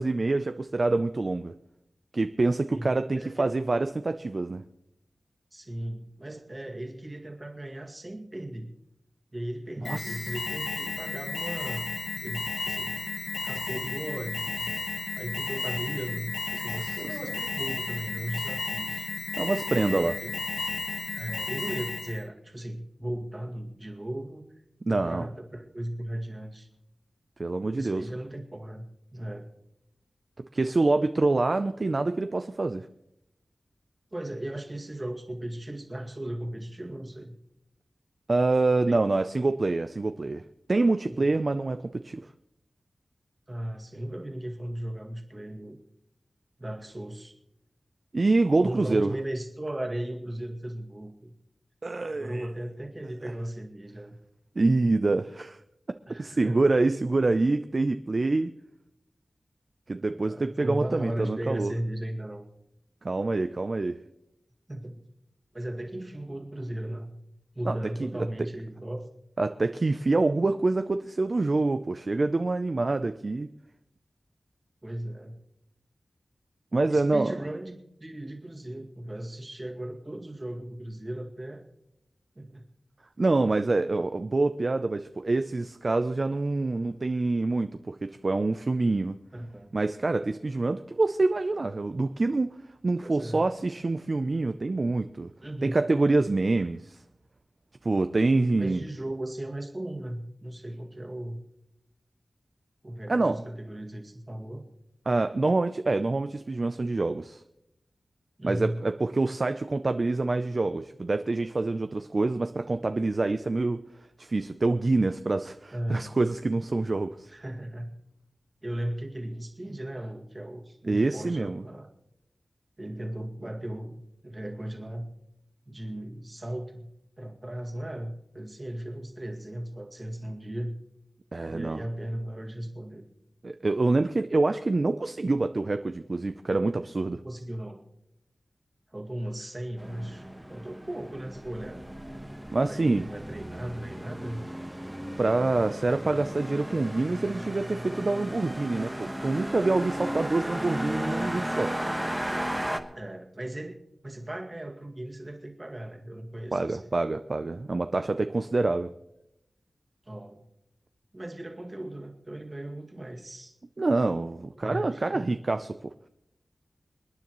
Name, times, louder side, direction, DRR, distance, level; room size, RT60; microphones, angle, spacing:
voice 1, 0.0-1.5 2.1-4.6 9.8-10.3 16.7-17.0 19.4-20.2 24.9-25.3 27.4-28.1 30.4-32.9 38.3-40.4 40.7-42.3 48.1-49.1 51.8-52.4 54.6-55.6 56.2-58.5 59.9-61.7 63.0-64.0 67.6-68.1 69.4-73.5 76.7-77.3 83.2-89.2 89.7-92.5 92.8-95.3 95.6-97.0 97.8-98.8 103.1-103.4 105.1-107.4 108.4-113.8 114.2-117.3 120.8-121.6 131.3-131.8 133.4-137.2 142.5-143.1 145.2-151.8 156.5-158.9 163.8-165.9, right 3 dB, 45° right, 9 dB, 0.5 m, -26 dB
voice 2, 2.7-3.5 5.5-8.7 9.3-12.9 13.4-14.7 15.2-19.1 19.8-20.4 21.1-24.4 24.9-26.7 27.7-28.9 29.1-29.5 34.1-37.4 38.9-39.3 41.1-41.2 43.5-45.8 46.6-47.3 48.6-51.3 52.1-54.2 56.1-56.7 60.0-62.5 64.7-65.0 65.5-67.1 67.6-69.1 74.8-75.4 76.9-81.6 82.4-82.6 89.3-89.7 93.0-93.5 95.4-95.8 98.6-101.4 102.8-104.6 108.4-108.8 115.7-116.1 117.3-117.9 118.6-121.9 122.8-125.1 125.7-126.9 127.2-130.8 131.5-133.1 137.1-137.8 138.9-141.8 142.6-144.4 152.9-156.9 160.1-160.4 161.1-163.5 164.5-165.4, right 1 dB, 30° right, 2 dB, 2.1 m, -37 dB
Alarm, 9.8-22.2, left 3 dB, 85° left, 1.1 m, -33 dB
sound 1, 139.8-152.8, equal, 10° right, 1.2 m, -35 dB
28.5 x 9.7 x 3.1 m, 0.84 s
wide cardioid pair, 85°, 0 cm